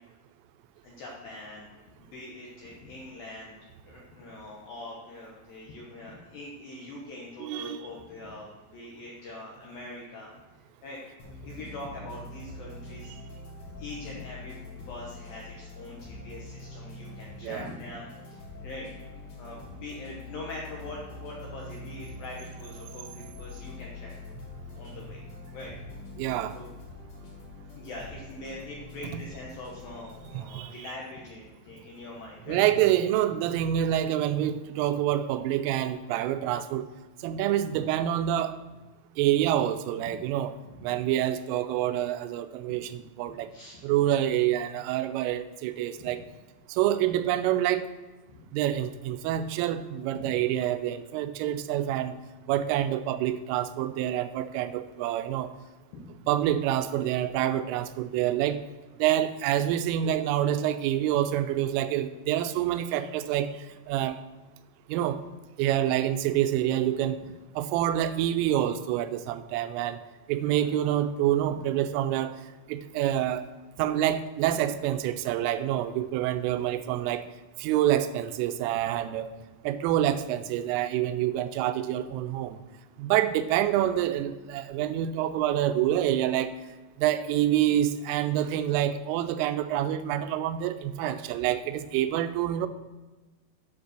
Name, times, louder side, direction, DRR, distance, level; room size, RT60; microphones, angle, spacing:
voice 1, 0.8-1.7 2.0-3.6 3.8-11.0 11.4-13.1 13.8-18.9 19.4-24.1 24.8-25.2 25.5-25.7 26.5-26.7 27.7-32.7 40.0-40.1 40.6-41.0 42.7-42.8 43.3-43.8 46.0-46.1 48.3-48.4 50.1-50.3 55.9-56.0 70.6-70.7 71.5-71.6, left 2 dB, 80° left, -3 dB, 2.0 m, -43 dB
voice 2, 7.4-7.8 17.4-17.7 26.2-26.6 30.3-30.7 32.5-36.9 37.2-38.6 39.2-40.5 40.8-43.5 43.8-46.2 46.7-47.9 48.5-52.2 52.5-55.5 56.3-58.6 59.0-63.5 63.9-64.2 64.9-65.2 65.6-67.2 67.6-70.0 70.3-72.4 72.7-73.5 73.8-77.3 77.6-79.3 79.6-82.6 83.0-86.5 87.0-92.7, right 12 dB, 85° right, 11 dB, 3.0 m, -27 dB
sound 1, 11.2-30.4, left 2 dB, 65° left, 3.9 m, -44 dB
10.5 x 5.1 x 6.6 m, 1.2 s
omnidirectional pair, 6.0 m